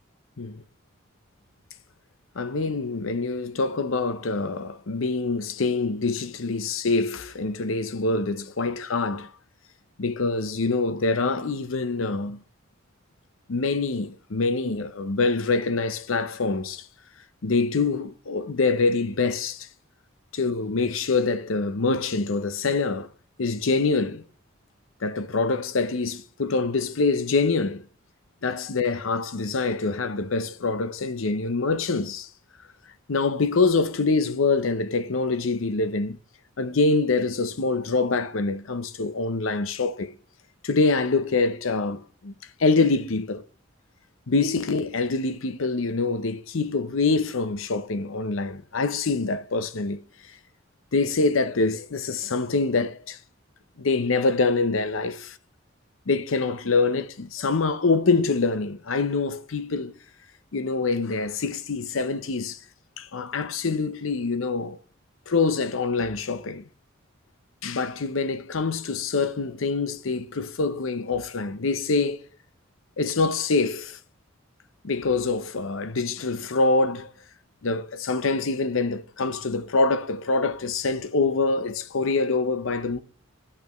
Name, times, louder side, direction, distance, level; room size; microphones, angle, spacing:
voice 1, 2.3-9.3 10.0-12.4 13.5-16.9 17.4-19.7 20.3-23.1 23.4-24.2 25.0-27.8 28.4-32.3 33.1-36.2 36.6-40.1 40.6-42.3 42.6-43.4 44.3-50.0 50.9-53.2 53.8-55.4 56.1-59.9 60.5-62.6 63.0-64.8 65.3-66.6 67.6-72.3 73.0-74.0 74.8-77.1 77.6-83.0, left 3 dB, 80° left, 0.7 m, -25 dB
10.5 x 5.8 x 3.1 m
head